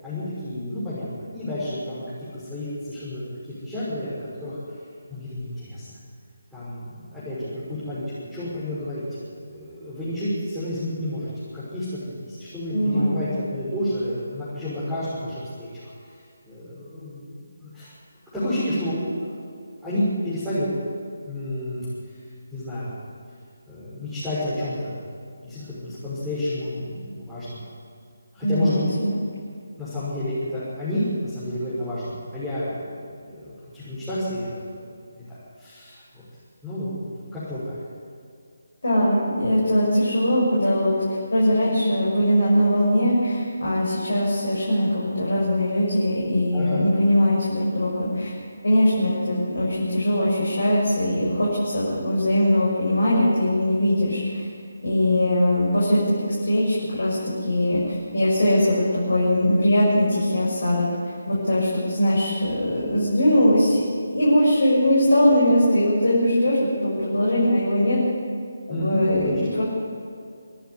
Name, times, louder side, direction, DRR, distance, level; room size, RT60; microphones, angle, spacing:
voice 1, 0.0-2.0 2.3-4.6 5.1-5.9 6.5-8.0 8.3-15.9 16.4-17.9 18.3-20.7 21.2-21.8 22.5-22.9 23.7-25.0 25.4-27.6 28.3-29.1 29.8-34.6 35.1-35.2 35.6-36.0 36.6-37.8 46.5-46.8 68.7-69.4, left 1 dB, 5° right, -14 dB, 6.5 m, -30 dB
voice 2, 12.7-13.2 28.4-29.1 38.8-48.3 48.6-54.5 54.8-60.9 61.3-63.8 64.1-68.0 68.7-69.6, left 1 dB, 65° left, -6 dB, 7.0 m, -21 dB
26.5 x 10.5 x 9.8 m, 2.3 s
figure-of-eight pair, 150°, 0 cm